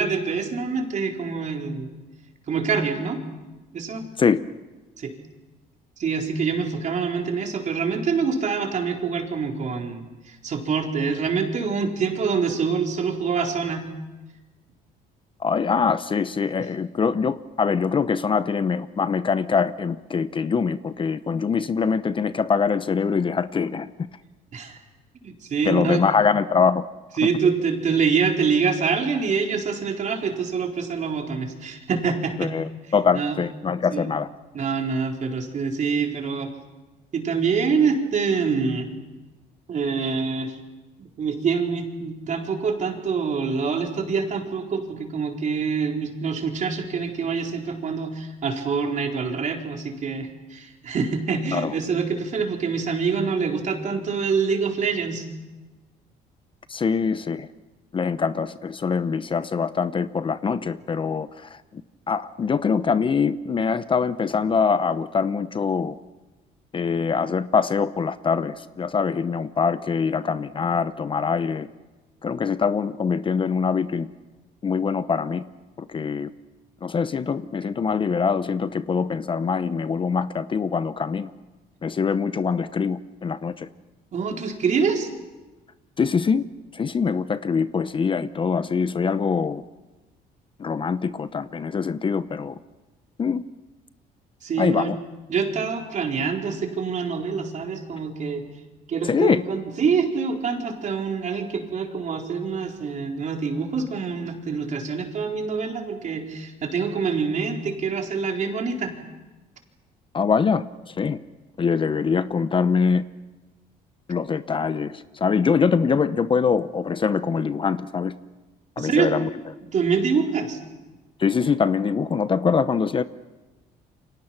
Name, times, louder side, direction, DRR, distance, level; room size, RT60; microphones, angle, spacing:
voice 1, 0.0-1.9 2.5-3.2 3.7-4.1 5.0-5.1 6.0-13.9 24.5-24.8 25.2-26.1 27.2-32.5 33.1-33.4 33.9-34.1 34.5-36.5 37.1-38.9 39.7-40.5 41.0-55.3 84.1-85.1 94.4-94.9 95.3-98.4 98.9-109.0 118.8-119.1 119.6-120.6, right 5 dB, 45° right, 1 dB, 4.3 m, -25 dB
voice 2, 4.2-4.5 15.4-23.9 25.6-26.8 32.4-34.3 51.5-51.7 56.7-57.5 57.9-61.8 62.1-66.0 66.7-71.7 72.2-74.1 74.6-75.4 75.8-76.3 76.8-81.3 81.8-83.7 86.0-86.5 86.7-89.6 90.6-92.5 93.2-93.4 94.6-95.0 99.0-99.4 110.1-111.2 111.6-113.1 114.1-118.1 118.8-119.3 121.2-123.0, left 5 dB, 30° left, 13 dB, 0.8 m, -23 dB
29.5 x 25.0 x 6.0 m, 1.2 s
cardioid pair, 110°, 17 cm